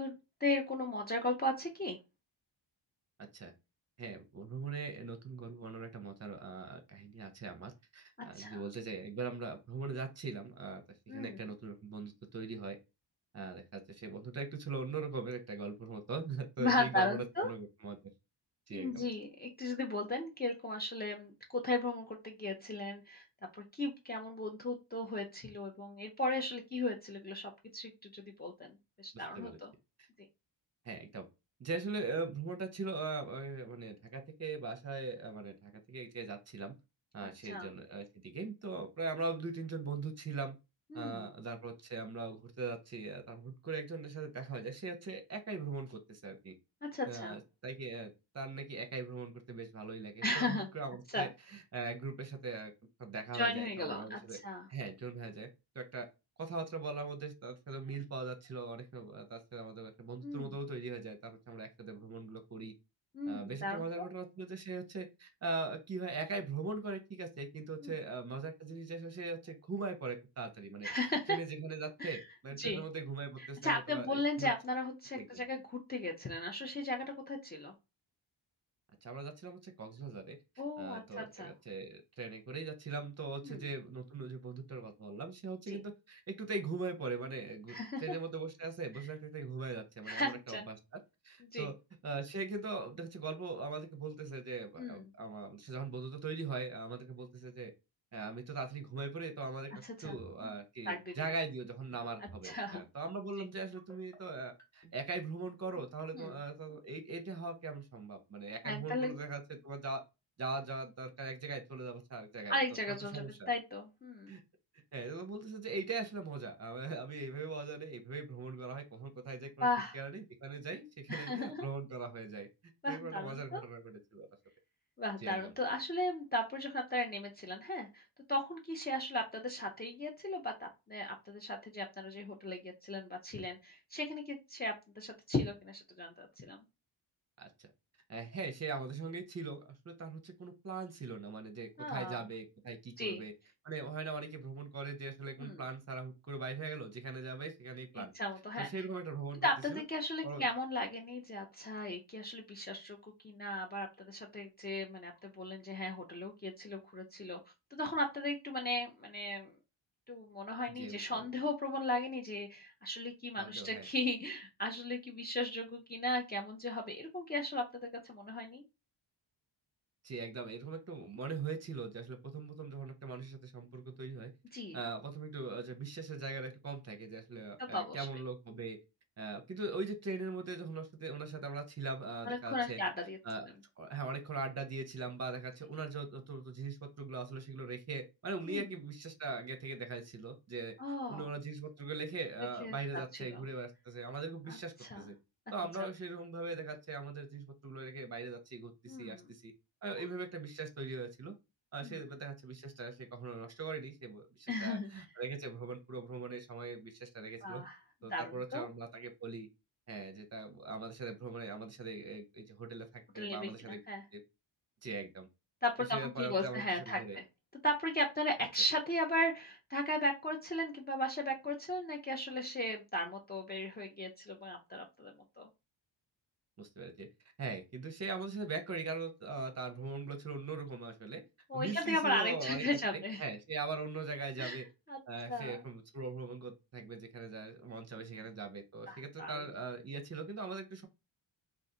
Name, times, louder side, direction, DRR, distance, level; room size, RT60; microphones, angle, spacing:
voice 1, 0.0-2.0 8.4-8.6 11.1-11.4 16.6-17.5 18.7-23.3 23.5-29.7 37.4-37.7 40.9-41.3 46.8-47.4 50.2-50.7 51.1-51.3 53.3-54.7 60.2-60.5 63.1-64.1 67.8-67.9 70.8-71.4 72.0-72.2 72.6-72.8 73.4-77.7 80.6-81.5 83.4-83.6 85.7-85.8 87.7-88.0 90.1-90.7 91.4-91.7 94.8-95.0 99.8-100.2 100.9-101.1 102.4-102.8 103.4-103.5 106.1-106.3 108.6-109.1 112.5-114.4 119.6-120.0 121.1-121.7 122.8-123.6 125.0-136.6 141.8-142.2 143.0-143.2 145.4-145.6 148.0-148.7 149.4-153.0 153.2-157.4 157.7-159.5 160.1-168.6 174.5-174.8 177.6-178.1 182.2-183.2 188.5-188.6 190.8-191.3 192.6-192.8 193.2-193.4 194.5-195.0 195.8-195.9 198.9-199.2 201.8-202.1 204.5-204.9 207.4-207.8 208.1-208.7 213.2-214.0 215.6-217.2 217.6-225.5 231.5-233.2 234.4-234.6 234.9-235.0 235.3-235.6 238.9-239.4, left 1 dB, 25° left, 2 dB, 0.3 m, -37 dB
voice 2, 4.0-12.8 13.3-18.0 18.7-19.1 29.1-29.6 30.0-30.1 30.8-31.2 31.6-36.7 37.1-40.6 40.9-46.5 47.1-52.7 53.0-54.4 54.7-55.5 55.7-56.1 56.4-62.7 63.3-70.9 71.3-74.5 75.1-75.4 79.0-80.4 80.8-90.7 91.2-91.7 92.0-97.7 98.1-110.0 110.4-112.6 112.9-113.5 114.3-114.4 114.7-119.7 119.9-122.5 122.9-124.3 125.2-125.5 137.4-137.7 138.1-143.3 143.6-148.1 148.6-149.8 150.2-150.5 160.7-161.3 163.4-163.9 170.0-174.3 174.7-178.8 179.2-182.8 183.2-183.5 183.8-190.7 191.1-195.2 195.5-199.5 199.8-201.3 201.7-207.6 208.0-209.5 209.9-213.8 214.1-214.2 214.8-215.3 215.9-217.2 226.6-227.1 227.4-231.2 231.5-234.7 235.1-240.9, right 4 dB, 35° right, 7 dB, 0.5 m, -41 dB
sound 1, 100.0-100.5 100.9-101.1 101.9-102.4 102.7-103.0 103.8-104.2 104.6-105.0 105.6-106.0 106.5-106.8, right 1 dB, 5° left, 0.9 m, -53 dB
3.7 x 2.4 x 2.7 m, 0.26 s
wide cardioid pair, 150°, 46 cm